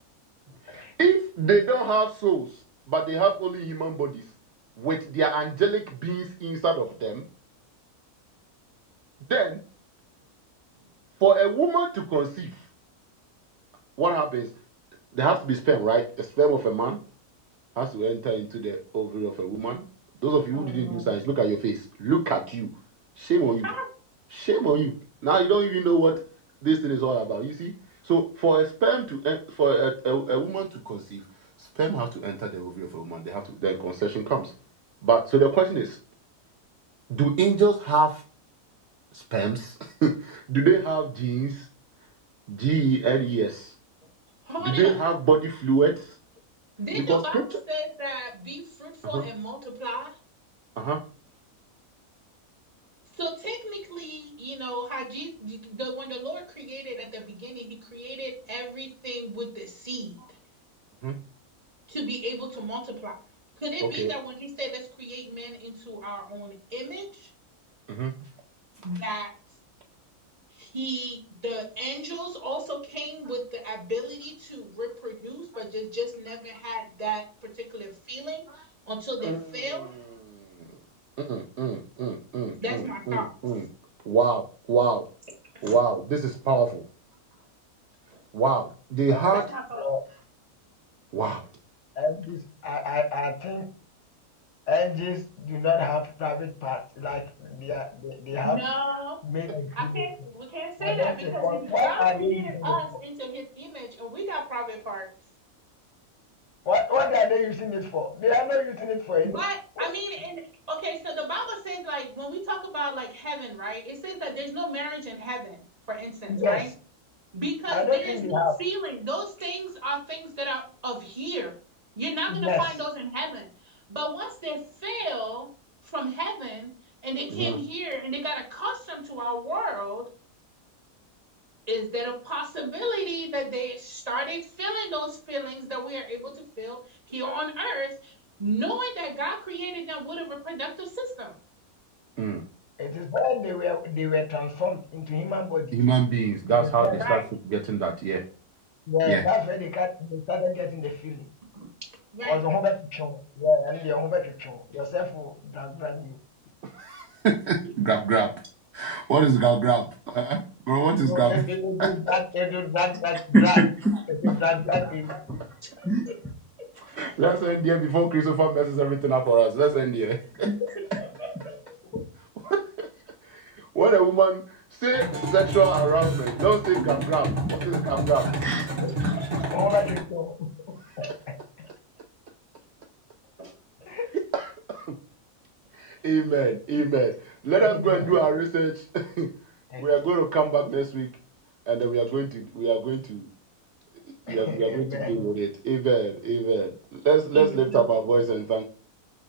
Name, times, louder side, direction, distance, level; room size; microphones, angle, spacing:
voice 1, 0.6-2.6 2.9-4.2 4.8-7.2 9.3-9.6 11.2-12.6 14.0-14.5 15.1-17.0 17.8-19.8 20.2-22.7 23.2-23.7 24.3-24.9 25.2-26.1 26.6-27.7 28.0-31.2 31.6-34.5 35.0-36.0 37.1-38.2 39.1-41.7 42.5-43.7 44.6-46.1 47.1-47.4 49.1-49.2 50.8-51.0 61.0-61.2 64.0-64.1 67.9-68.1 79.2-79.4 81.2-83.6 84.1-85.0 85.6-86.8 88.3-89.4 91.1-91.4 127.3-127.6 142.2-142.4 145.7-147.2 147.5-148.2 149.0-149.2 156.7-158.3 158.7-161.4 161.8-161.9 166.8-170.5 172.4-172.9 173.2-177.3 177.6-178.2 180.9-181.0 184.3-184.9 185.7-189.3 189.8-191.1 191.7-193.3 194.3-198.6, right 5 dB, 65° right, 0.7 m, -24 dB
voice 2, 20.5-21.1 23.6-23.9 44.4-45.0 46.8-47.4 47.7-50.2 53.1-60.4 61.9-63.1 63.6-67.3 68.8-69.3 70.5-79.9 82.6-83.3 85.5-85.7 88.1-88.2 89.3-89.8 98.4-99.2 99.8-105.1 109.2-115.6 115.9-116.7 117.3-121.5 122.0-125.5 125.8-126.7 127.0-130.1 131.7-141.3 146.9-147.2 152.1-152.4 158.1-158.2 165.6-165.9 166.6-167.2 170.7-171.6 179.1-179.7 181.0-181.4 183.4-183.5 183.8-183.9 187.7-188.2 194.4-194.5 197.3-197.9, right 1 dB, 30° right, 0.9 m, -33 dB
voice 3, 92.0-93.7 94.7-98.6 99.3-100.1 100.8-102.8 106.7-109.3 109.8-109.9 116.3-116.6 117.7-118.5 122.3-122.6 142.8-145.8 146.6-147.0 148.9-151.2 152.2-156.2 161.1-163.6 164.2-165.1 171.9-172.0 173.9-174.0 176.0-176.2 178.8-178.9 179.5-180.8 183.9-184.1 187.6-188.1 189.7-189.9 194.3-195.3, left 4 dB, 65° left, 0.8 m, -27 dB
voice 4, 163.3-165.5 165.8-166.1 170.4-171.0 171.4-171.5 177.3-177.6 178.2-179.5, right 1 dB, 5° left, 0.5 m, -26 dB
sound 1, 174.9-180.0, right 2 dB, 50° right, 1.3 m, -29 dB
5.7 x 3.2 x 2.6 m
omnidirectional pair, 1.5 m